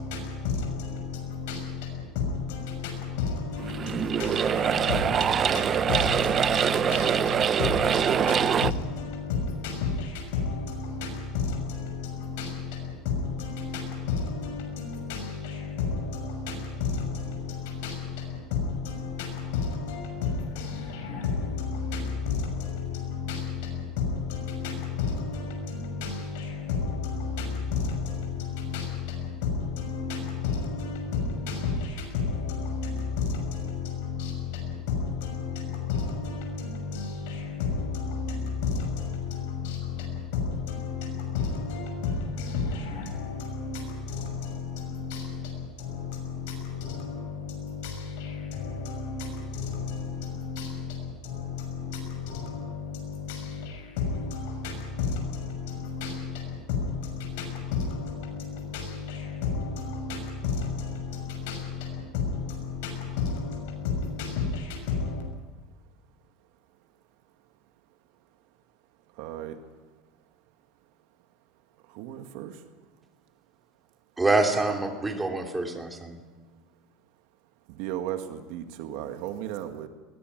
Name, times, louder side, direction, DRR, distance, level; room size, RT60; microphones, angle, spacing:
voice 1, 0.0-65.2, left 5 dB, 85° left, 2 dB, 6.4 m, -32 dB
sound 1, 3.6-8.7, right 8 dB, 30° right, 0.7 m, -24 dB
voice 2, 69.2-69.6 71.9-72.6 77.8-79.9, right 11 dB, 70° right, 7 dB, 2.0 m, -35 dB
voice 3, 74.2-76.2, right 2 dB, 10° right, 3 dB, 2.9 m, -26 dB
22.0 x 17.5 x 9.3 m, 1.3 s
supercardioid pair, 140°, 0 cm